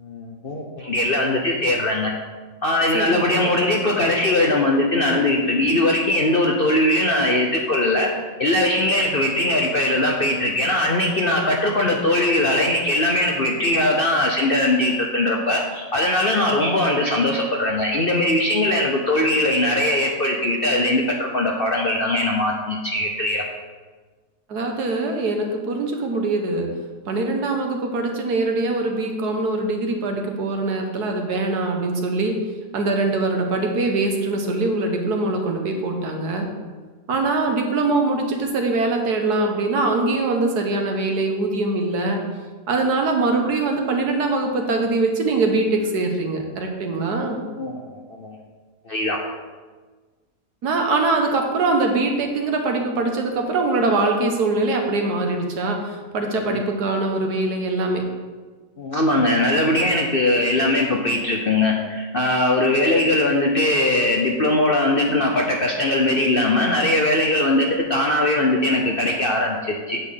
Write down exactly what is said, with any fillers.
இங்க எல்லாம் வந்துட்டு தேடுறாங்க. ஆஹ் இது நல்லபடியா முடிஞ்சு இப்ப கடைசி வருடம் வந்துட்டு நடந்துகிட்டு இருக்கு. இது வரைக்கும் எந்த ஒரு தோல்வியையும் நான் எதிர்கொள்ளல. எல்லா விஷயங்களும் எனக்கு வெற்றியின் அடிப்படையில தான் போயிட்டு இருக்கு. ஏன்னா அன்னைக்கு நான் கற்றுக்கொண்ட தோல்விகளால இன்னைக்கு எல்லாமே எனக்கு வெற்றியா தான் சென்றடைஞ்சிட்டு இருக்குன்றப்ப அதனால நான் ரொம்ப வந்து சந்தோஷப்படுறேங்க. இந்த மாதிரி விஷயங்கள் எனக்கு தோல்விகளை நிறைய ஏற்படுத்திக்கிட்டு அதுல இருந்து கற்றுக்கொண்ட பாடங்கள் தாங்க என்ன மாத்துனுச்சு வெற்றியா. அதாவது எனக்கு புரிஞ்சுக்க முடியுது. பன்னிரண்டாம் வகுப்பு படிச்சு நேரடியா ஒரு பிகாம்னு ஒரு டிகிரி படிக்க போற நேரத்துல அது வேணாம் அப்படின்னு சொல்லி, அந்த ரெண்டு வருட படிப்பே வேஸ்ட்டுன்னு சொல்லி உங்கள டிப்ளமோல கொண்டு போய் போட்டாங்க. ஆனா டிப்ளமோ முடிச்சுட்டு சரி வேலை தேடலாம் அப்படின்னா, அங்கேயும் வந்து சரியான வேலை, ஊதியம் இல்ல. அதனால மறுபடியும் வந்து பன்னிரண்டாம் வகுப்பு தகுதி வச்சு நீங்க பிடெக் சேர்றீங்க. கரெக்ட்டுங்களா? சரிதான். நான் ஆனா அதுக்கப்புறம் அந்த பிடெக்குங்கிற படிப்பு படிச்சதுக்கப்புறம் உங்களோட வாழ்க்கை சூழ்நிலை அப்படியே மாறிடுச்சா? படிச்ச படிப்புக்கான ஒரு வேலை எல்லாமே. ஆமாங்க. நல்லபடியா எனக்கு எல்லாமே இப்ப போயிட்டு இருக்குங்க. ஆ ஒரு வேலைகள் வந்துட்டு டிப்ளமோல வந்துட்டு நான் பட்ட கஷ்டங்கள் மாரி இல்லாம, நெறைய வேலைகள் வந்துட்டு தானாவே வந்துட்டு எனக்கு கிடைக்க ஆரம்பிச்சுருச்சு.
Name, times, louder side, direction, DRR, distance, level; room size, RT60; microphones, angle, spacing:
voice 1, 0.0-2.1 2.6-8.1 8.4-23.4 47.6-48.3 48.9-49.2 56.5-56.6 58.8-70.0, left 1 dB, 45° left, 0 dB, 0.7 m, -20 dB
voice 2, 2.9-3.5 24.5-26.7 27.1-32.4 32.7-36.5 37.1-42.2 42.7-47.4 50.6-58.0, right 3 dB, 65° right, 3 dB, 1.7 m, -23 dB
8.9 x 4.3 x 7.4 m, 1.4 s
omnidirectional pair, 1.8 m